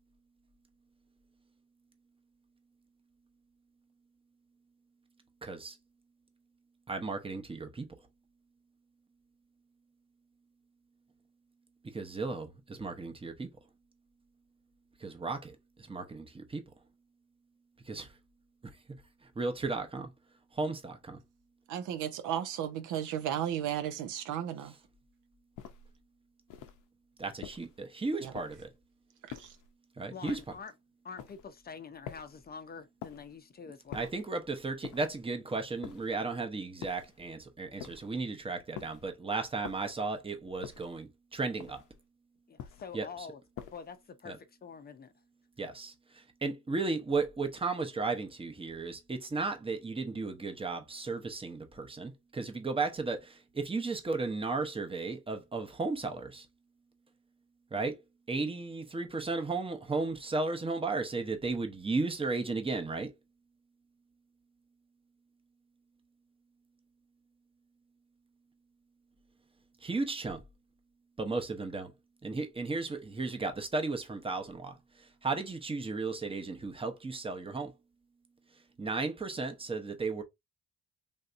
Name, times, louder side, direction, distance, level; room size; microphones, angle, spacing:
voice 1, 5.4-5.8 6.9-7.9 11.9-13.5 15.0-16.6 17.9-18.1 18.9-19.0 19.4-20.1 20.5-21.2 27.2-28.7 30.0-30.4 33.9-41.8 42.9-43.3 44.3-44.4 45.6-56.5 57.7-58.0 58.3-63.1 69.8-70.4 71.2-71.9 72.2-74.7 75.2-77.7 78.8-80.2, right 3 dB, 20° right, 0.8 m, -35 dB
voice 2, 21.7-24.7 28.2-28.3 29.3-29.5, right 10 dB, 85° right, 0.7 m, -34 dB
sound 1, 25.6-26.0 26.5-26.9 27.4-27.8 28.3-28.7 29.3-29.7 30.3-30.6 31.2-31.5 32.1-32.4 33.0-33.4 33.9-34.3 34.8-35.2 35.8-36.2 36.8-37.2 37.8-38.2 38.8-39.1 39.6-40.0 40.6-41.0 41.6-42.0 42.6-43.0 43.6-44.0, left 9 dB, 85° left, 0.6 m, -46 dB
voice 3, 30.1-30.7 31.0-34.1 42.5-44.3 44.6-45.1, left 6 dB, 30° left, 0.5 m, -46 dB
3.3 x 2.7 x 2.5 m
cardioid pair, 90°, 30 cm